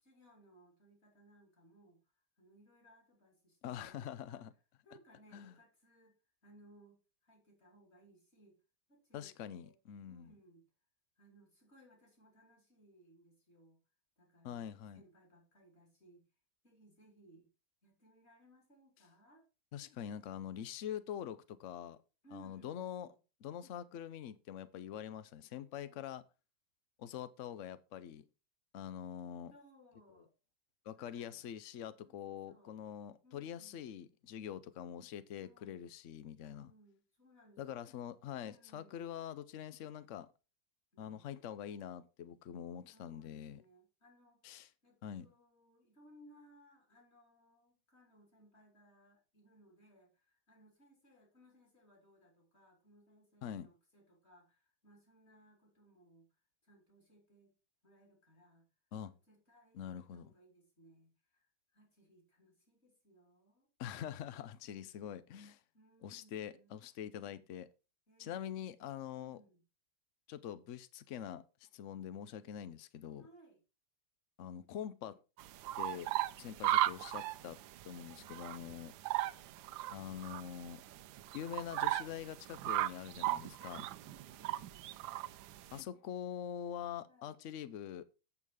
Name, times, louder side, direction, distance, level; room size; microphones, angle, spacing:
voice 1, 0.0-2.0 2.4-4.4 4.9-8.6 8.9-10.6 11.2-13.8 14.2-16.2 16.6-17.5 17.8-19.5 22.2-23.2 29.5-30.3 31.0-31.5 32.0-32.8 33.2-33.8 35.4-35.9 36.4-37.6 38.3-39.2 40.9-41.3 42.9-56.3 56.6-57.6 57.8-58.6 59.1-63.7 65.7-66.8 67.3-67.5 68.1-68.7 69.1-69.6 73.2-73.6 76.4-76.9 78.0-78.6 84.0-84.9 87.1-87.4, right 1 dB, 35° left, 3.6 m, -64 dB
voice 2, 3.6-4.5 5.3-5.5 9.1-10.3 14.4-15.0 19.7-22.0 22.3-23.1 23.4-26.2 27.0-28.2 28.7-29.5 30.9-36.7 37.6-40.3 41.0-43.6 44.4-44.7 45.0-45.3 53.4-53.7 58.9-59.1 59.7-60.3 63.8-65.6 66.0-67.7 68.2-69.4 70.3-73.3 74.4-75.2 75.7-76.1 76.4-77.6 77.8-78.9 79.9-80.8 81.3-83.9 85.7-88.0, left 9 dB, 80° left, 0.6 m, -45 dB
sound 1, 75.4-85.8, right 14 dB, 90° right, 1.4 m, -37 dB
8.4 x 7.0 x 4.7 m
omnidirectional pair, 2.0 m